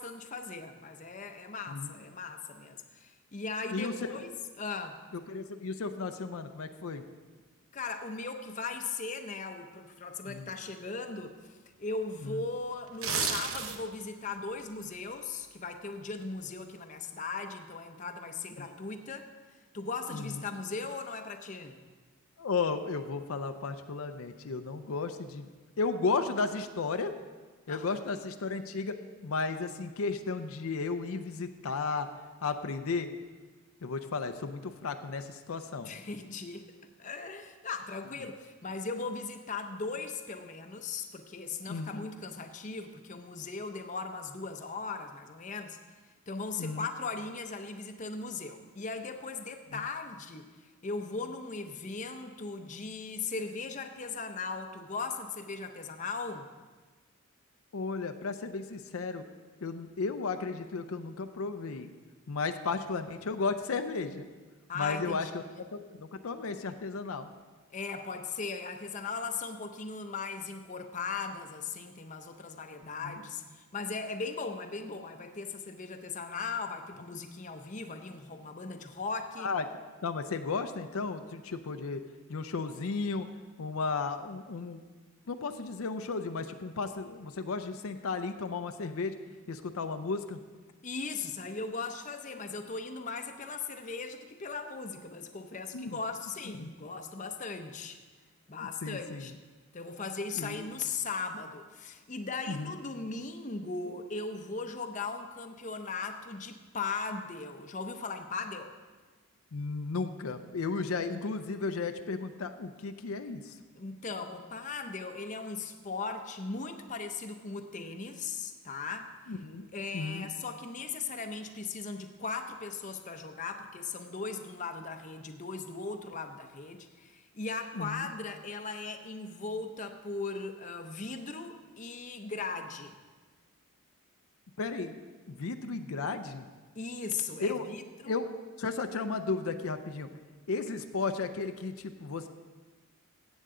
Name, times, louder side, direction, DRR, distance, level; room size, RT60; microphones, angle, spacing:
voice 1, 0.0-4.3 4.6-5.0 7.7-19.3 19.7-21.8 27.7-28.0 35.8-36.7 37.0-45.8 46.3-50.5 50.8-56.5 64.7-65.5 67.7-79.5 90.8-98.0 98.5-99.3 99.7-108.7 113.8-119.1 119.7-133.0 136.7-138.2, left 4 dB, 35° left, 6 dB, 0.6 m, -38 dB
voice 2, 5.3-7.0 10.3-10.5 12.2-12.4 18.6-18.7 20.1-20.4 22.4-25.5 25.8-27.1 27.7-29.0 29.2-32.1 32.4-33.1 33.8-35.9 41.7-42.1 46.6-46.9 49.7-49.8 57.7-59.2 59.6-61.9 62.3-64.3 64.7-65.4 65.7-67.3 73.0-73.2 79.4-79.6 80.0-82.0 82.3-83.3 83.6-84.8 85.3-89.1 89.5-90.4 95.7-96.0 96.6-96.7 98.8-99.3 100.4-100.6 102.5-102.7 109.5-113.5 119.3-119.7 119.9-120.3 127.7-128.1 134.6-135.0 135.3-136.5 137.4-137.7 138.1-138.3 138.6-140.1 140.5-142.3, left 4 dB, 75° left, 8 dB, 0.5 m, -34 dB
sound 1, 12.9-14.0 14.4-14.6, right 6 dB, 70° right, 0.8 m, -32 dB
15.5 x 8.0 x 3.7 m, 1.4 s
head